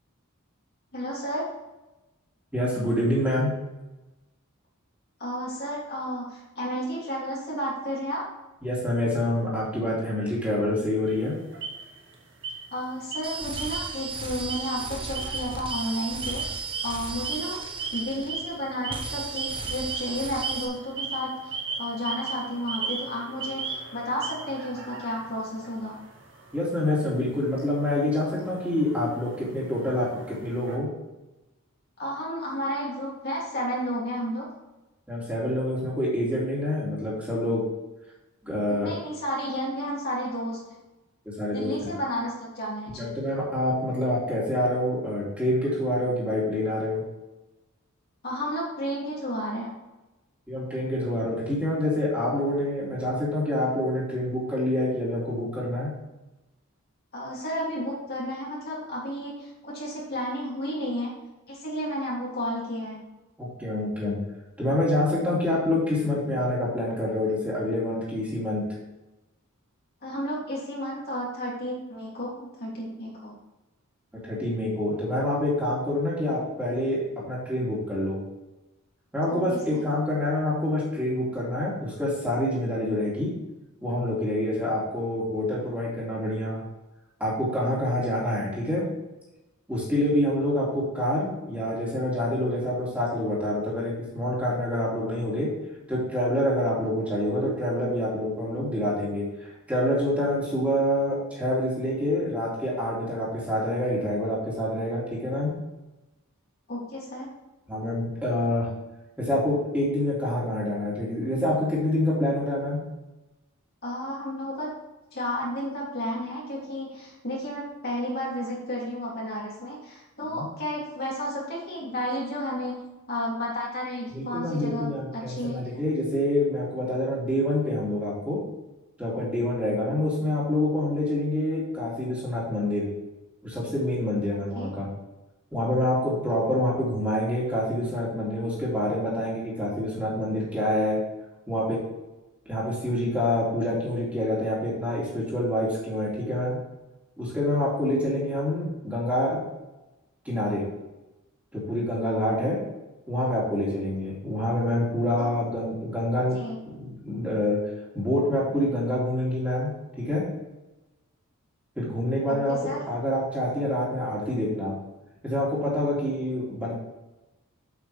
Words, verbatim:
Hello, sir. Yes, good evening ma'am. अ, sir अ, MLT travellers से बात कर रहे हैं आप? यस मैम, ऐसा आपकी बात एमएलटी ट्रैवलर से ही हो रही है। अ, सर मुझे ना एक मैंने आपको चेक किया था ऑनलाइन पे। अ, मुझे ना दिल्ली से बनारस तक की एक ट्रिप चाहिए। मैं अपने दोस्तों के साथ अ, जाना चाहती हूँ वहाँ पे। तो आप मुझे बता सकते हैं कि उसका क्या प्रोसेस होगा? यस मैम, यस मैम, बिल्कुल। मतलब मैं ये जान सकता हूँ कि आप लोग कितने टोटल, आप लोग कितने लोग हो? अ, हम हमारा एक ग्रुप है, सेवन लोग हैं हम लोग। मैम सेवन लोग हैं, उसमें कोई एजेड नहीं ना है? मतलब सब लोग अ, नहीं नहीं, सारे यंग हैं, हम सारे दोस्त हैं। के सारे दिल्ली दोस्त हैं। से बनारस तक जाना है मैम जी। तो मैम आप मतलब आप कैसे आ रहे हो? ट्रेन के थ्रू आ रहे हो कि बाई प्लेन आ रहे हो? अ, हम लोग ट्रेन के थ्रू आ रहे हैं। कि हम ट्रेन के थ्रू आ रहे हो तो ठीक है मैम। जैसे आप लोगों ने, मैं जान सकता हूँ कि आप लोगों ने ट्रेन बुक कर लिया है कि अभी हमको बुक करना है? अ, सर अभी बुक करना है, मतलब अभी कुछ ऐसी प्लानिंग हुई नहीं है, इसीलिए मैंने आपको कॉल किया है। Okay ma'am, okay ma'am. तो मैम मैं जान सकता हूँ कि आप लोग किस मंथ में आने का प्लान कर रहे हो? जैसे अगले मंथ की इसी मंथ? अ, हम लोग इसी मंथ और थर्टीन मई को थर्टीन मई को थर्टीन मई को? तो मैम आप एक काम करो ना कि आप पहले अपना ट्रेन बुक कर लो। मैम आपको ओके बस एक सर। काम करना है। मैम आपको बस ट्रेन बुक करना है, उसका सारी जिम्मेदारी जो रहेगी वो हम लोग की रहेगी। जैसे आपको होटल प्रोवाइड करना बढ़िया, आपको कहाँ कहाँ जाना है, ठीक है, उसके लिए भी हम लोग आपको कार, या जैसे अगर ज़्यादा लोग, जैसे आप लोग सात लोग बता रहे हो, तो अगर एक स्मॉल कार में अगर आप लोग नहीं होगे तो ट्रैवलर अगर आप लोग को चाहिए होगा तो ट्रैवलर भी आप लोग को हम लोग दिला देंगे। ट्रैवलर जो होता है मैम, सुबह छः बजे से लेके रात के आठ बजे तक आपके साथ रहेगा। एक ड्राइवर आपके साथ रहेगा, ठीक है मैम? Okay sir. हाँ मैम। अ, जैसे आपको एक दिन में कहाँ कहाँ जाना है, तो जैसे आपका कितने दिन का प्लान हो रहा है मैम? अ, हम लोगों का चार दिन का प्लान है, क्योंकि देखिए मैं पहली बार विजिट कर रही हूँ अब बनारस में। तो क्या एक वैसा हो सकता है कि गाइड जो हमें अ, बताता रहे कि बिल्कुल कौन मैम, सी बिल्कुल जगह मैम, अच्छी टेंशन ना है? लीजिए। जैसे मैं आपको बता दे रहा हूँ, डे वन पे हम लोग आपको, जो आपका डे वन रहेगा मैम, उसमें आप लोगों को हम ले चलेंगे काशी विश्वनाथ मंदिर। वो सबसे मेन मंदिर है मैम ओके। वहाँ का। वहाँ पे मैं आपको प्रॉपर वहाँ पे घुमाएंगे काशी विश्वनाथ मंदिर में, उसके बारे में बताएंगे कि काशी विश्वनाथ मंदिर क्या है, वहाँ पे, यहाँ पे शिव जी का पूजा क्यों जी किया जाता है, यहाँ पे इतना स्पिरिचुअल वाइब्स क्यों है, ठीक है मैम? उसके बाद मैम आपको ले चलेंगे हम गंगा किनारे, जो पूरी गंगा घाट है, वहाँ पे आपको ले चलेंगे। वहाँ पे मैम पूरा ओ, गंग, गंगा जी। अ, बोट में आप पूरी गंगा घूमेंगी मैम, ठीक है? फिर घूमने के बाद में ओके आप, सर। अगर आप चाहती हैं रात में आरती देखना, जैसे आपको पता होगा कि बन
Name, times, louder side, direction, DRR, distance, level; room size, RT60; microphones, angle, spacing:
voice 1, 0.9-1.5 5.2-8.3 12.7-16.5 16.8-17.6 17.9-25.9 32.0-34.5 38.7-40.6 41.5-43.1 48.2-49.8 57.1-61.1 61.5-63.0 70.0-73.3 79.3-79.9 106.7-107.3 113.8-114.7 115.1-122.8 123.1-125.8 134.5-134.7 155.2-155.3 156.3-156.6 162.3-162.8, equal, 45° left, -5 dB, 3.1 m, -32 dB
voice 2, 2.5-3.5 8.6-11.4 26.5-30.9 35.1-37.6 38.4-38.9 41.2-41.9 43.0-47.0 50.5-55.9 63.4-64.2 64.6-68.6 74.2-78.2 79.1-83.3 83.8-86.6 87.2-88.8 89.7-95.5 95.9-105.5 107.7-108.7 109.2-112.8 120.3-120.4 124.1-128.4 129.0-132.9 133.4-134.9 135.5-141.0 141.5-141.8 142.4-146.6 147.2-149.4 150.2-150.6 151.5-152.6 153.1-156.4 156.7-157.6 157.9-159.7 160.0-160.2 161.8-162.6 162.9-164.7 165.2-166.7, left 1 dB, 5° right, -7 dB, 3.2 m, -27 dB
sound 1, 11.1-12.1 12.4-12.8 13.1-14.1 14.4-30.8, right 5 dB, 60° right, 1.8 m, -37 dB
sound 2, 13.2-18.6 18.9-20.7, right 4 dB, 25° right, 1.2 m, -35 dB
8.3 x 8.2 x 3.5 m, 1.0 s
head